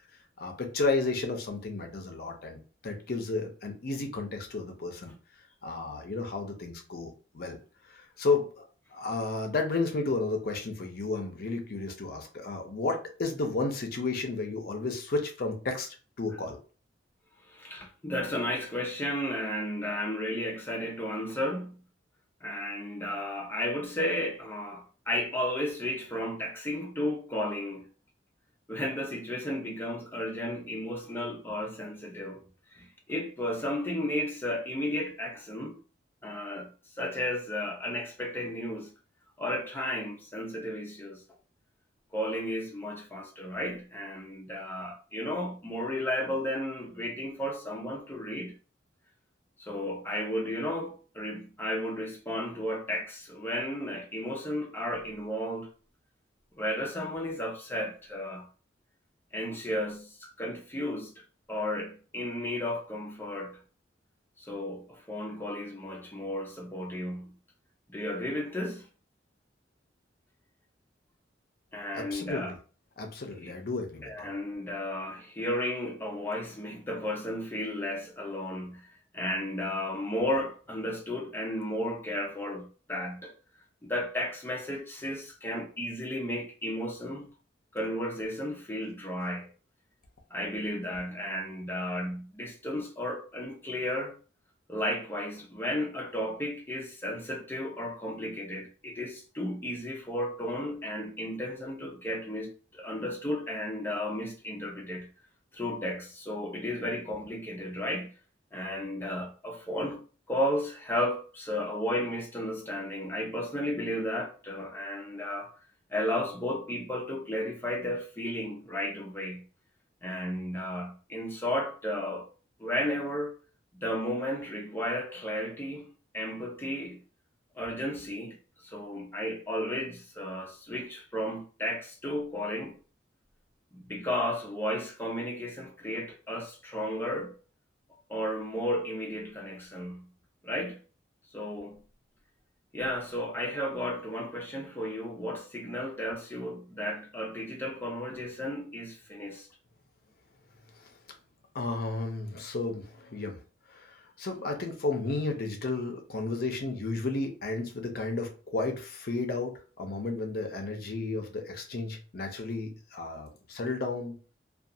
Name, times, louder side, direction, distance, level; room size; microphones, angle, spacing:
voice 1, 0.4-5.1 5.6-7.6 7.9-8.6 8.9-15.9 16.2-16.6 71.9-72.5 73.0-74.3 150.8-150.9 151.5-153.4 153.7-164.1, left 3 dB, 55° left, 0.6 m, -32 dB
voice 2, 17.5-21.8 22.4-27.9 28.7-32.4 32.7-35.8 36.2-36.7 37.0-38.9 39.4-41.2 42.1-48.6 49.6-55.7 56.6-58.5 59.3-63.6 64.4-67.4 67.9-68.9 71.7-72.6 73.3-73.5 74.0-78.9 79.1-83.3 83.8-87.3 87.7-89.5 90.3-94.2 94.7-105.1 105.5-108.1 108.5-110.0 110.3-115.5 115.9-119.5 120.0-122.3 122.6-123.3 123.7-125.9 126.1-127.0 127.6-128.4 128.6-132.7 133.7-137.4 138.1-140.1 140.4-140.8 141.3-141.8 142.7-149.5, left 1 dB, 10° left, 0.6 m, -33 dB
2.4 x 2.4 x 2.7 m
head